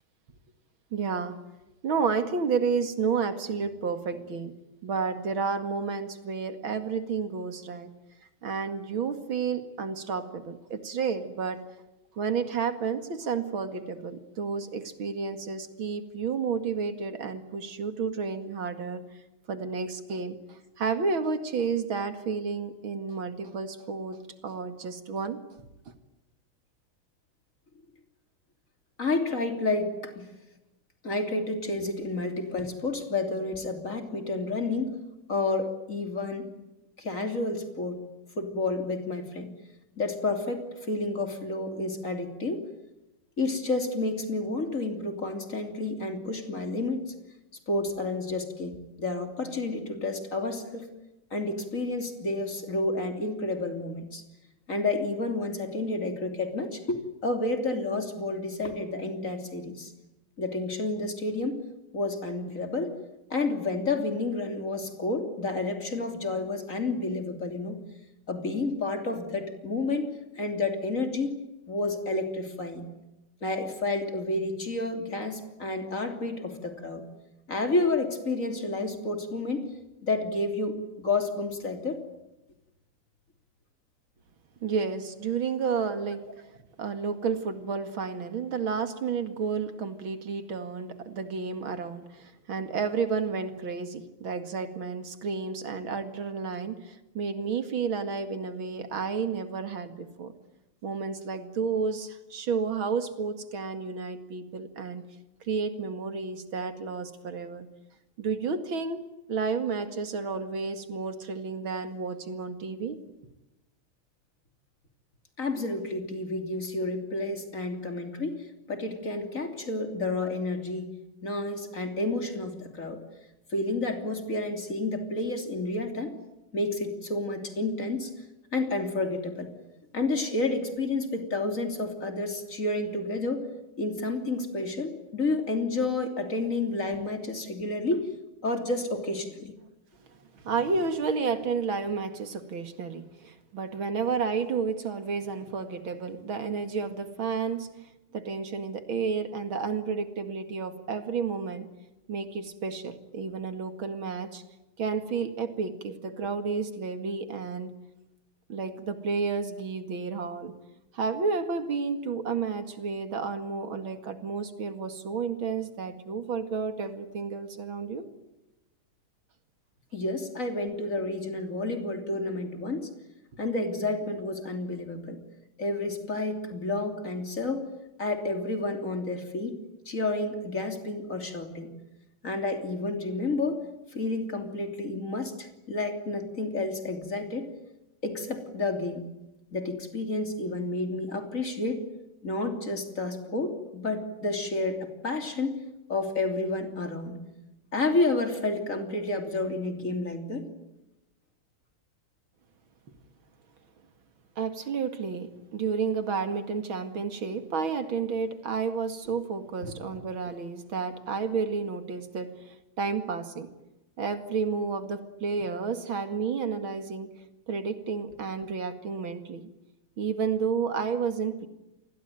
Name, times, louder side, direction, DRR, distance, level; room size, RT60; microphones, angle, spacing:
voice 1, 0.9-1.4 1.8-4.5 4.8-7.9 8.4-11.6 12.2-19.0 19.5-25.4 84.6-86.5 86.8-100.3 100.8-105.0 105.4-107.7 108.2-113.0 140.3-147.7 148.1-151.7 152.1-154.4 154.8-157.7 158.5-160.5 160.9-168.0 204.4-213.5 214.0-217.1 217.5-219.5 220.0-221.5, right 5 dB, 65° right, 9 dB, 2.9 m, -31 dB
voice 2, 29.0-30.3 31.0-34.9 35.3-36.5 37.0-38.0 38.3-39.5 40.0-42.6 43.4-47.1 47.7-50.9 51.3-54.2 54.7-59.9 60.4-61.6 61.9-62.9 63.3-67.8 68.3-70.1 70.3-71.3 71.7-72.9 73.4-77.0 77.5-79.6 80.0-82.0 115.4-120.9 121.2-123.0 123.5-126.1 126.5-128.1 128.5-129.5 129.9-133.4 133.8-138.1 138.4-139.5 169.9-172.9 173.4-175.2 175.6-177.7 178.0-179.6 179.8-181.7 182.2-183.6 183.9-187.5 188.0-189.0 189.5-191.8 192.2-195.6 195.9-197.2 197.7-200.5 209.6-209.7, left 2 dB, 35° left, 6 dB, 3.5 m, -30 dB
28.0 x 21.5 x 9.2 m, 0.97 s
omnidirectional pair, 2.4 m